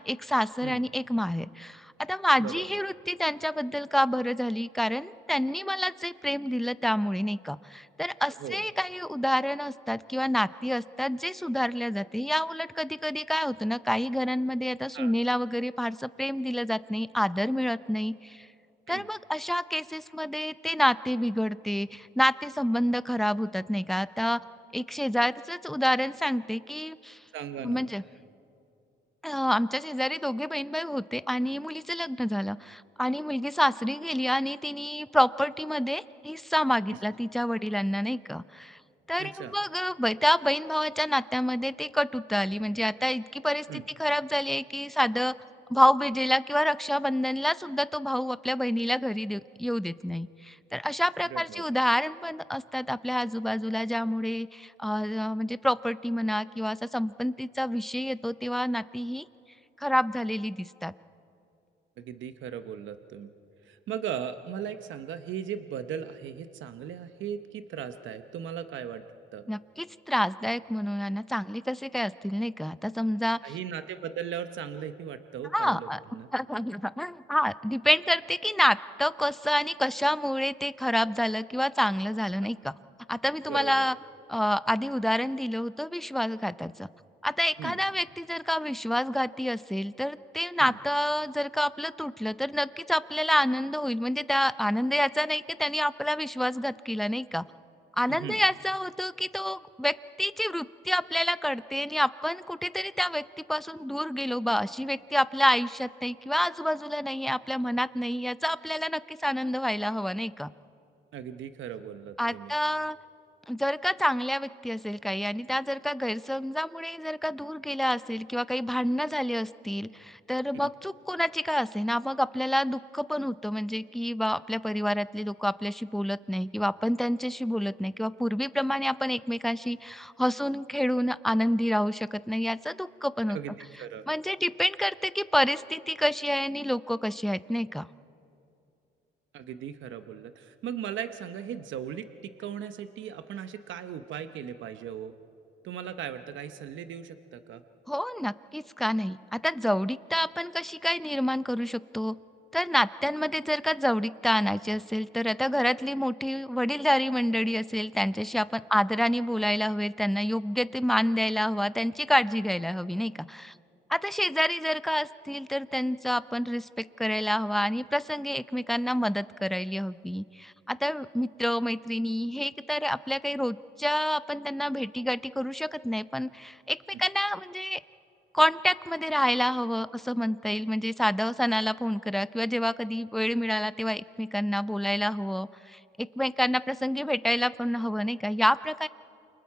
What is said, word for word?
एक सासर हं. आणि एक माहेर. आता माझी ही बरोबर. वृत्ती त्यांच्याबद्दल का बरं झाली? कारण त्यांनी मला जे प्रेम दिलं त्यामुळे, नाही का? तर हो. असे काही उदाहरणं असतात किंवा नाती असतात जे सुधारल्या जाते. याउलट कधी-कधी काय होतं ना, काही घरांमध्ये आता हां. सुनेला वगैरे फारसं प्रेम दिलं जात नाही, आदर मिळत नाही. तर हं. मग अशा केसेसमध्ये ते नाते बिघडते, नातेसंबंध खराब होतात, नाही का? आता एक शेजारचंच उदाहरण सांगते, की सांगा ना. म्हणजे अ, आमच्या शेजारी दोघे बहीण-भाऊ होते आणि मुलीचं लग्न झालं आणि मुलगी सासरी गेली आणि तिने प्रॉपर्टीमध्ये हिस्सा मागितला तिच्या वडिलांना, नाही का. तर अच्छा. मग अ, ब त्या बहीण-भावाच्या नात्यामध्ये ती कटुता आली. म्हणजे आता इतकी हं. परिस्थिती खराब झाली आहे, की साधं भाऊबीजेला किंवा रक्षाबंधनला सुद्धा तो भाऊ आपल्या बहिणीला घरी देऊ येऊ देत नाही. तर अशा अरे प्रकारची बापरे! उदाहरण पण असतात आपल्या आजूबाजूला, ज्यामुळे अ, अ, म्हणजे प्रॉपर्टी म्हणा किंवा असा संपत्तीचा विषय येतो, तेव्हा नाती ही खराब झालेली दिसतात. अगदी खरं बोललात तुम्ही. मग अ, मला एक सांगा, हे जे बदल आहे, हे चांगले आहेत की त्रासदायक? तुम्हाला काय वाटतं? नक्कीच त्रासदायक म्हणूया ना, चांगले कसे काय असतील नाही का? आता समजा काही नाते बदलल्यावर चांगलंही वाटतं हो काही हां. लोकांना. हां, डिपेंड करते की नातं कसं आणि कशामुळे ते खराब झालं किंवा चांगलं झालं, नाही का? आता मी तुम्हाला बरोबर. अ, आधी उदाहरण दिलं होतं विश्वासघाताचं. आता हं, एखादा व्यक्ती जर का विश्वासघाती असेल, तर ते हं. नातं जर का आपलं तुटलं, तर नक्कीच आपल्याला आनंद होईल. म्हणजे त्या आनंद याचा नाही की त्याने आपला विश्वासघात केला, नाही का? आनंद हं. याचा होतो, की तो व्यक्तीची वृत्ती आपल्याला कळते आणि आपण कुठेतरी त्या व्यक्तीपासून दूर गेलो बा, अशी व्यक्ती आपल्या आयुष्यात नाही किंवा आजूबाजूला नाहीये, आपल्या मनात नाही, याचा आपल्याला नक्कीच आनंद व्हायला हवा, नाही का? अगदी खरं बोललात तुम्ही. आता जर का चांगल्या व्यक्ती असेल काही आणि त्या जर का गैरसमजामुळे जर का दूर गेल्या असेल किंवा काही भांडणं झाली असतील, तर हं. मग चूक कोणाची का असेना, मग आपल्याला दुःख पण होतं म्हणजे की बा आपल्या परिवारातले लोकं आपल्याशी बोलत नाही किंवा आपण त्यांच्याशी बोलत नाही किंवा पूर्वीप्रमाणे आपण एकमेकांशी हसून खेळून आनंदी राहू शकत नाही, याचं दुःख पण होतं. अगदी खरं. म्हणजे डिपेंड करते की परिस्थिती कशी आहे आणि लोकं कशी आहेत, नाही का? अगदी खरं बोललात. मग मला एक सांगा, हे जवळीक टिकवण्यासाठी आपण असे काय उपाय केले पाहिजे हो? तुम्हाला काय वाटतं? काही सल्ले देऊ शकता का? हो, नक्कीच, का नाही? आता जवळीकता आपण कशी काय निर्माण करू शकतो? तर नात्यांमध्ये जर का जवळीकता आणायची असेल, तर आता घरातली मोठी वडीलधारी मंडळी असेल, त्यांच्याशी आपण आदराने बोलायला हवे, त्यांना योग्य ते मान द्यायला हवा, त्यांची काळजी घ्यायला हवी, नाही का? आता शेजारी जर का असतील, तर त्यांचा आपण रिस्पेक्ट करायला हवा आणि प्रसंगी एकमेकांना मदत करायला हवी. आता मित्र-मैत्रिणी हे तर आपल्या काही रोजच्या आपण त्यांना भेटीगाठी करू शकत नाही, पण एकमेकांना म्हणजे कॉन्टॅक्टमध्ये राहायला हवं असं म्हणता येईल. म्हणजे साधं सणाला फोन करा किंवा जेव्हा कधी वेळ मिळाला तेव्हा एकमेकांना बोलायला हवं. एकमेकांना प्रसंगी भेटायला पण हवं नाही का? या प्रकारे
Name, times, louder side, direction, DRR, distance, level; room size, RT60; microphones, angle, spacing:
voice 1, 0.0-18.5 18.9-24.4 24.7-27.2 27.6-28.0 29.2-38.8 39.1-45.3 45.7-59.2 59.8-60.9 69.5-73.4 75.5-76.0 76.3-82.7 83.1-83.9 84.3-86.9 87.2-97.4 98.0-103.2 103.5-110.5 112.2-113.0 113.5-133.4 134.1-137.9 147.9-152.1 152.5-163.5 163.9-166.7 167.0-177.8 178.3-188.9, equal, ahead, 15 dB, 0.5 m, -28 dB
voice 2, 27.3-27.9 36.9-37.0 39.2-39.5 43.7-43.9 51.3-51.6 62.0-63.3 63.6-69.0 69.3-69.5 73.4-76.3 82.4-82.5 83.4-83.8 87.6-87.8 90.6-90.8 98.1-98.4 111.1-112.5 120.5-120.7 133.3-134.1 139.3-145.1 145.6-147.6, right 9 dB, 75° right, 10 dB, 0.9 m, -37 dB
29.0 x 24.5 x 4.7 m, 2.6 s
cardioid pair, 90°, 20 cm